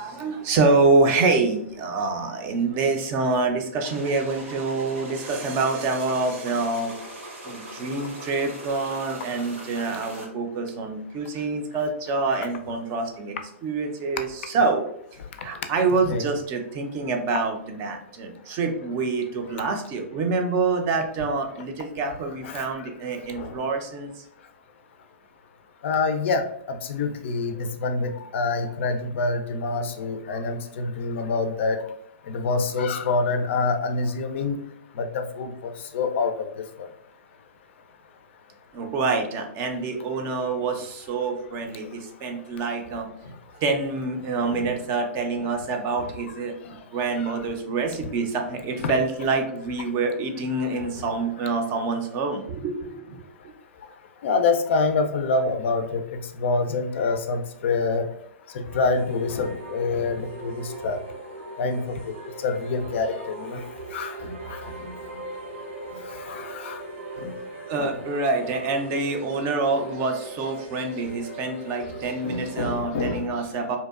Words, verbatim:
So, hey, uh, in this uh, discussion, we are going to discuss about our uh, dream trip uh, and uh, our focus on cuisines, culture, and contrasting experiences. So, I was Okay. just uh, thinking about that uh, trip we took last year. Remember that uh, little cafe we found uh, in Florence? Uh, yeah, absolutely. This one with uh, incredible Dimasu, and I'm still dream about that. It was so small and uh, unassuming, but the food was so out of this world. Right, uh, and the owner was so friendly. He spent like uh, ten uh, minutes uh, telling us about his uh, grandmother's recipes. Uh, It felt like we were eating in some uh, someone's home. Yeah, that's kind of a love about it. It wasn't uh, some stray, so tried tourist, uh, tourist trap kind of a food. It's a real character, you know. Uh, right, and the owner uh, was so friendly. He spent like ten minutes uh, telling us about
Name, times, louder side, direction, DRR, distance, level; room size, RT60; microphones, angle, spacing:
voice 1, 0.0-7.0 7.4-13.4 13.6-14.9 15.4-24.2 38.7-43.1 43.5-53.2 67.7-73.8, right 3 dB, 35° right, 4 dB, 0.4 m, -26 dB
sound 1, 3.8-10.3, right 1 dB, 90° right, 1.0 m, -40 dB
voice 2, 25.8-31.8 32.3-34.6 35.0-36.5 36.8-36.9 44.5-44.6 48.8-48.9 54.2-58.1 58.5-61.0 61.6-61.8 62.4-63.6 63.9-64.9 66.2-66.8 67.2-67.3 67.8-67.9 72.2-73.3, left 3 dB, 65° left, 7 dB, 0.3 m, -26 dB
sound 2, 58.7-72.8, right 2 dB, 65° right, 0.7 m, -39 dB
2.7 x 2.1 x 2.3 m, 0.69 s
hypercardioid pair, 130°, 7 cm